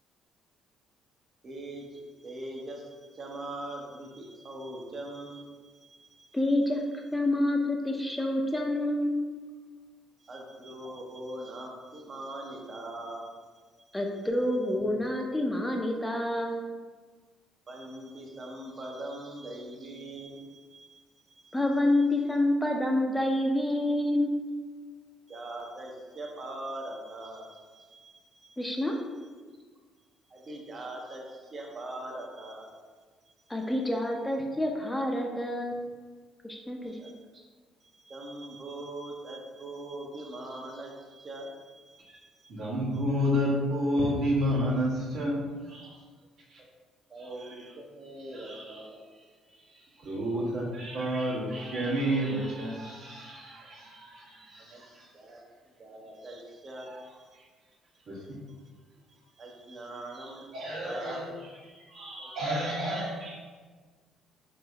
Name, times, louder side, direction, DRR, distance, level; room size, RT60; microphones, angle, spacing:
voice 1, 1.4-6.4 10.2-13.4 13.8-13.9 17.7-22.1 25.3-28.7 30.3-32.8 33.2-33.3 36.8-37.4 37.8-42.5 47.1-49.0 54.4-54.8 55.1-57.4 59.4-60.5 60.8-61.3 62.2-62.3, right 1 dB, 45° right, 0 dB, 0.7 m, -42 dB
voice 2, 6.3-9.2 13.9-16.7 21.5-24.3 28.6-28.9 33.5-35.8 36.4-37.0, left 1 dB, 10° left, 1 dB, 0.5 m, -28 dB
voice 3, 42.5-46.0 46.5-46.6 47.2-47.3 47.6-47.7 48.2-48.9 49.6-55.4 56.9-57.0 57.3-57.5 58.1-58.4 60.5-61.3 61.7-63.4, equal, 65° right, -7 dB, 1.2 m, -31 dB
4.0 x 3.2 x 2.3 m, 1.5 s
hypercardioid pair, 55°, 0 cm